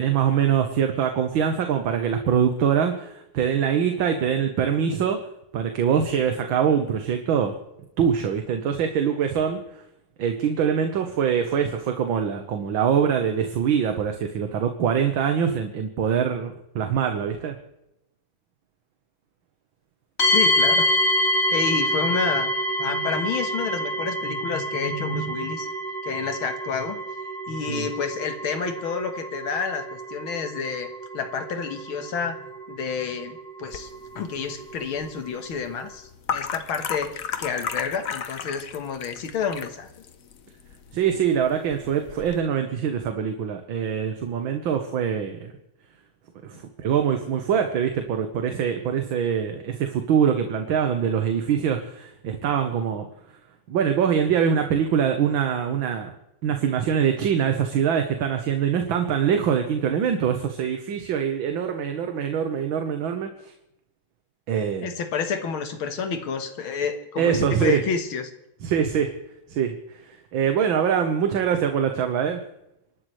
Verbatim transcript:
tenés más o menos cierta confianza como para que las productoras te den la guita y te den el permiso para que vos lleves a cabo un proyecto tuyo, ¿viste? Entonces este Luc Besson, el quinto elemento, fue, fue eso, fue como la, como la obra de, de su vida, por así decirlo. Tardó cuarenta años en, en poder plasmarlo, ¿viste? Sí, claro. Y fue una... Para mí es una de las mejores películas que ha hecho Bruce Willis, que en las que ha actuado. Y pues el tema y todo lo que te da, las cuestiones de la parte religiosa, de pues que ellos creían en su Dios y demás, esta parte que alberga, entonces es como de, sí te da un mensaje. Sí, sí, la verdad que fue, fue, es del noventa y siete esa película. Eh, en su momento fue, fue, fue pegó muy, muy fuerte, ¿viste? Por, por, ese, por ese, ese futuro que planteaban, donde los edificios estaban como... Bueno, vos hoy en día ves una película, una... una unas filmaciones de China, de esas ciudades que están haciendo, y no están tan lejos del quinto elemento, esos edificios enormes, enormes, enormes, enormes, enormes. Eh, Se parece como los supersónicos, eh, como esos sí. edificios. Sí, sí, sí. Eh, bueno, Abraham, muchas gracias por la charla, ¿eh?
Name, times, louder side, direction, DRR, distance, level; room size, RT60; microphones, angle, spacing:
voice 1, 0.0-5.2 5.5-7.5 8.0-9.8 10.2-17.6 27.7-27.9 40.9-45.5 46.4-53.1 53.7-56.1 56.4-63.5 64.5-64.9 67.2-67.8 68.6-69.1 69.5-72.4, right 8 dB, 65° right, 5 dB, 1.8 m, -24 dB
voice 2, 20.2-20.9 21.5-22.5 22.8-25.7 26.0-27.0 27.5-30.9 31.1-33.9 34.2-39.9 46.5-46.6 64.8-68.3, left 6 dB, 70° left, 7 dB, 2.2 m, -29 dB
sound 1, 20.2-35.9, equal, 35° left, 4.2 m, -27 dB
sound 2, 33.7-42.4, left 7 dB, 55° left, 1.0 m, -35 dB
28.5 x 12.0 x 3.3 m, 0.84 s
omnidirectional pair, 2.4 m